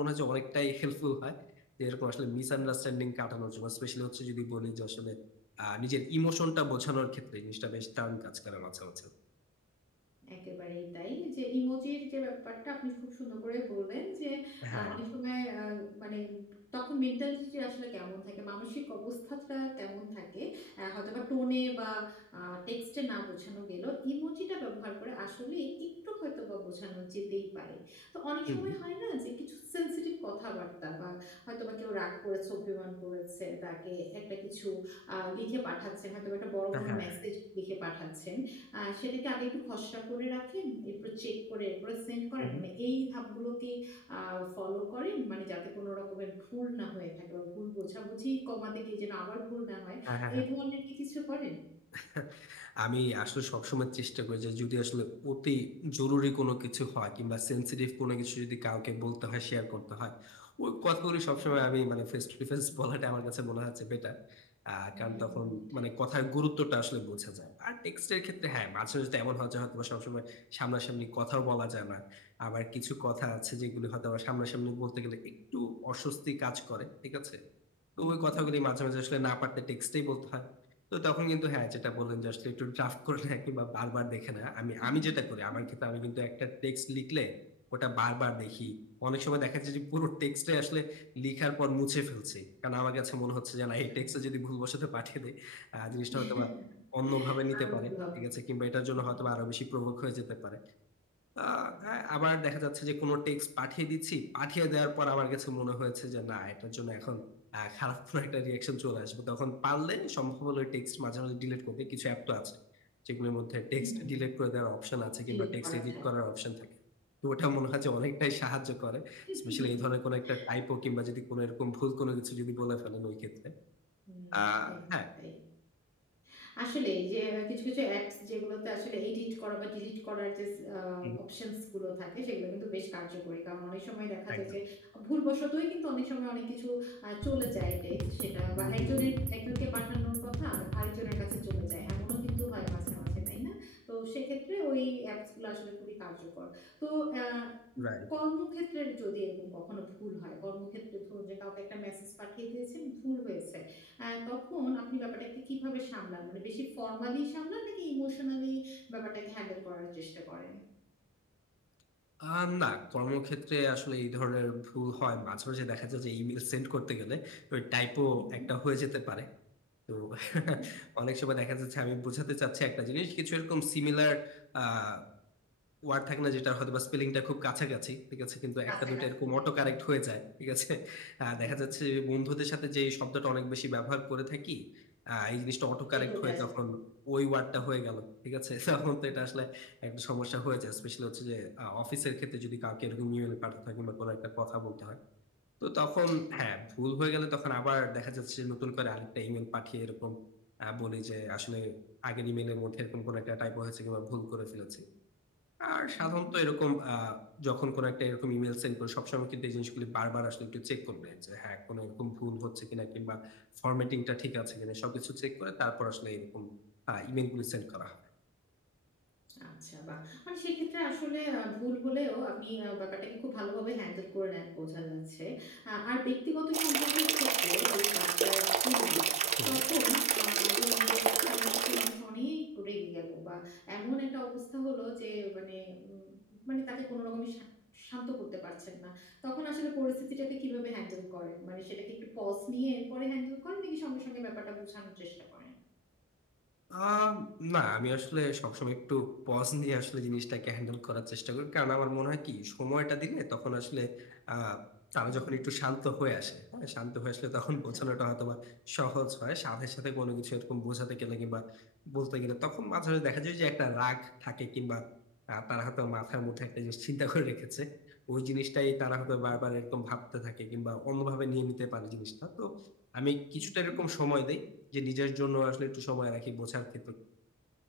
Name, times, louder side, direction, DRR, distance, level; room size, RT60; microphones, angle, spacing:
voice 1, 0.0-1.3 1.8-5.2 5.6-8.9 14.6-15.0 28.5-28.8 36.7-37.1 42.4-42.6 50.1-50.4 51.9-75.2 75.5-77.4 78.0-80.4 80.9-87.3 87.7-88.7 89.0-96.5 96.9-100.6 101.4-107.2 107.5-112.4 113.1-116.5 117.2-123.5 124.3-125.1 131.0-131.2 134.3-134.6 138.5-139.1 147.8-148.1 162.2-169.3 169.9-175.0 175.8-184.6 185.1-186.8 187.1-195.0 195.6-200.2 200.6-201.7 202.0-204.9 205.6-216.5 216.9-217.9 229.4-229.6 246.7-254.6 254.9-264.8 265.3-267.7 268.1-272.5 272.9-274.4 274.7-276.9, left 3 dB, 65° left, 11 dB, 0.9 m, -34 dB
voice 2, 10.3-16.5 16.7-51.6 64.9-65.5 78.0-78.4 84.8-85.1 88.6-88.7 94.0-94.1 96.1-96.6 97.0-98.1 101.7-101.8 113.8-114.2 115.3-116.0 119.3-119.7 120.2-120.4 124.1-124.4 124.7-124.8 125.2-125.3 126.3-160.6 168.1-168.4 170.3-170.6 178.7-179.1 179.6-179.7 181.3-181.6 185.9-186.4 206.0-206.1 219.4-236.2 236.5-237.5 237.7-245.6 255.1-255.4 269.0-269.1 273.7-273.8, left 1 dB, 15° left, -5 dB, 4.0 m, -39 dB
sound 1, 137.2-143.4, right 2 dB, 80° right, 1.2 m, -36 dB
sound 2, 226.5-231.9, right 7 dB, 35° right, 0.5 m, -30 dB
15.5 x 8.6 x 3.2 m, 0.70 s
head